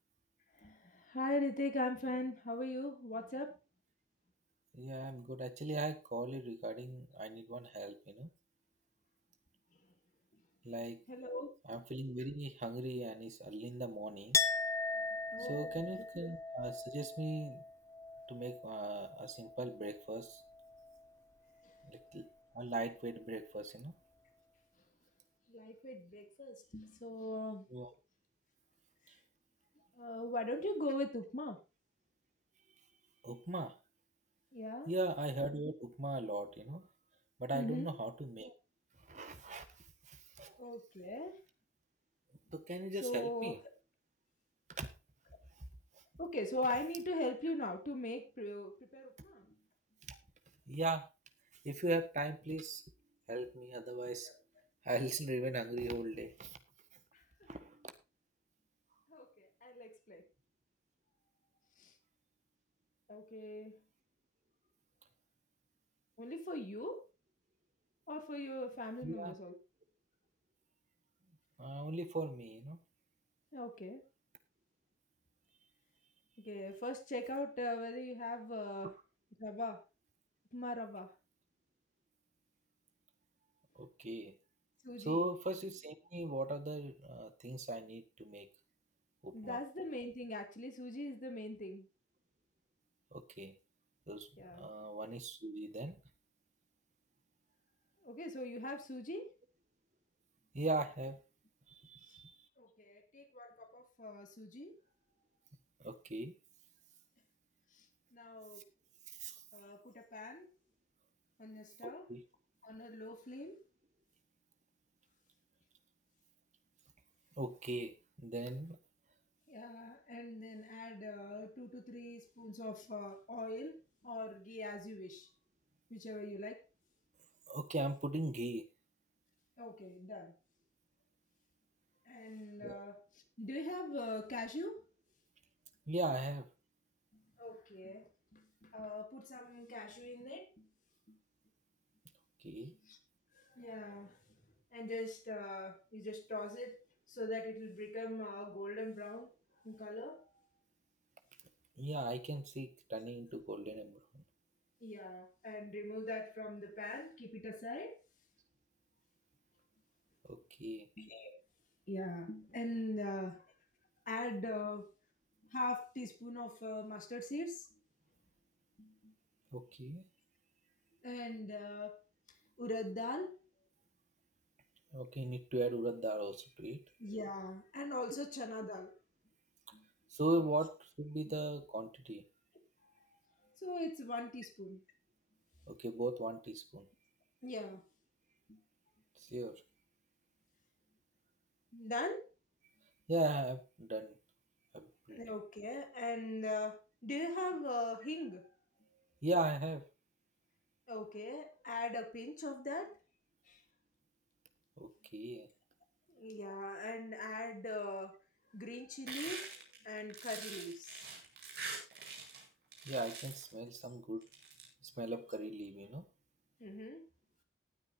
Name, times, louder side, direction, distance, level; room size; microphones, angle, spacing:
voice 1, 0.6-3.5 11.1-11.5 15.0-15.1 15.3-15.8 25.5-27.6 30.0-31.6 34.5-34.9 37.5-37.9 40.6-41.4 43.0-43.6 46.2-49.6 54.3-54.4 57.1-57.2 59.1-60.2 61.8-61.9 63.1-63.8 66.2-67.0 68.1-69.5 73.5-74.0 76.4-78.9 79.4-79.8 80.5-81.1 84.8-85.3 89.3-91.9 94.4-94.7 98.0-99.3 102.6-104.7 108.1-108.6 109.5-110.5 111.4-112.1 112.6-113.6 119.5-123.8 124.0-125.3 125.9-126.6 129.6-130.3 132.1-133.0 133.4-134.8 137.4-140.7 141.1-141.2 142.8-143.0 143.3-144.2 144.7-146.7 147.1-149.3 149.6-150.2 154.8-158.0 161.0-161.3 161.9-163.4 164.1-164.9 165.5-167.7 168.8-169.1 171.0-172.0 172.6-173.4 177.0-178.9 179.7-179.8 182.8-183.1 183.6-184.8 187.4-187.8 188.5-188.6 191.7-192.2 195.1-198.4 198.9-199.0 200.9-202.9 203.5-203.6 206.2-208.2 208.5-209.5 209.8-211.1 216.6-217.0, left 1 dB, 45° left, 2.6 m, -41 dB
voice 2, 4.7-8.3 10.6-11.0 11.7-14.4 15.5-17.6 18.3-20.4 21.9-22.3 22.5-23.9 27.7-27.9 33.2-33.7 34.9-36.9 37.4-38.5 39.1-39.7 40.1-40.6 42.5-43.6 44.7-44.9 50.1-50.2 50.7-51.1 51.6-52.8 53.3-54.3 54.8-56.6 57.5-57.9 69.0-69.3 71.6-72.8 83.8-84.3 85.0-88.5 89.2-89.6 93.1-93.5 94.1-96.0 100.5-101.2 101.7-102.3 105.8-106.3 109.2-109.4 111.8-112.2 117.4-118.8 127.5-128.6 132.6-132.8 135.9-136.5 142.4-142.7 151.8-154.2 160.2-160.8 169.5-170.0 174.9-176.8 180.1-182.2 185.7-186.9 189.2-189.6 193.1-194.1 194.7-195.2 199.2-199.8 204.8-205.5 212.8-214.2 214.8-216.0, right 2 dB, 40° right, 1.6 m, -39 dB
Chink clink, 14.3-19.9 20.1-21.0, left 4 dB, 15° left, 0.6 m, -39 dB
sound 1, 209.1-212.4 212.7-213.5 214.2-214.6, right 4 dB, 55° right, 5.0 m, -45 dB
18.5 x 9.4 x 2.8 m
head